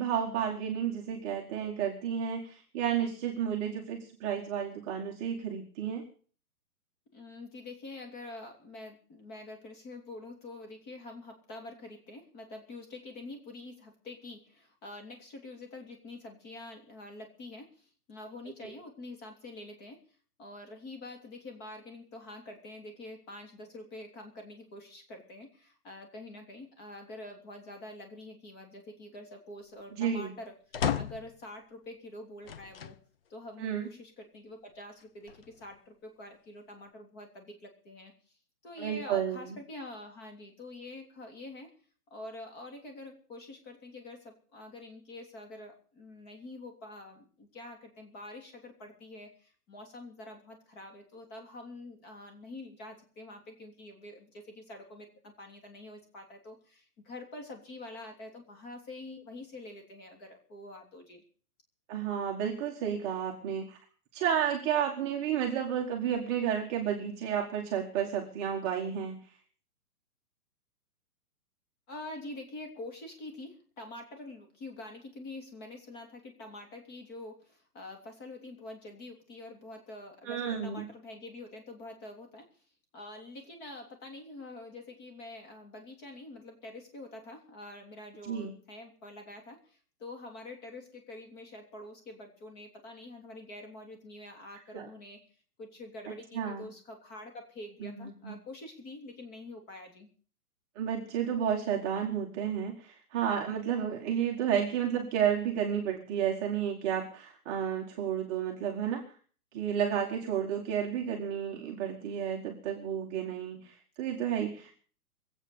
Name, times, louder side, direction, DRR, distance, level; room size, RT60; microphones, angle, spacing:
voice 1, 0.0-6.0 18.6-18.7 30.0-30.3 33.6-33.9 38.8-39.6 61.9-63.8 64.1-69.2 80.2-80.8 88.2-88.5 94.7-94.9 96.3-96.7 97.8-98.4 100.7-109.0 109.5-114.7, right 8 dB, 20° right, -1 dB, 1.4 m, -32 dB
voice 2, 7.1-20.1 20.4-30.5 30.9-33.0 33.3-38.1 38.6-41.7 42.1-61.2 71.9-82.5 82.9-95.2 95.6-100.1, left 2 dB, 20° left, 4 dB, 3.2 m, -46 dB
sound 1, 30.7-31.4 32.4-33.0 33.6-33.7 35.0-35.8, left 8 dB, 40° left, 0.7 m, -34 dB
22.0 x 8.3 x 6.8 m, 0.43 s
hypercardioid pair, 165°, 46 cm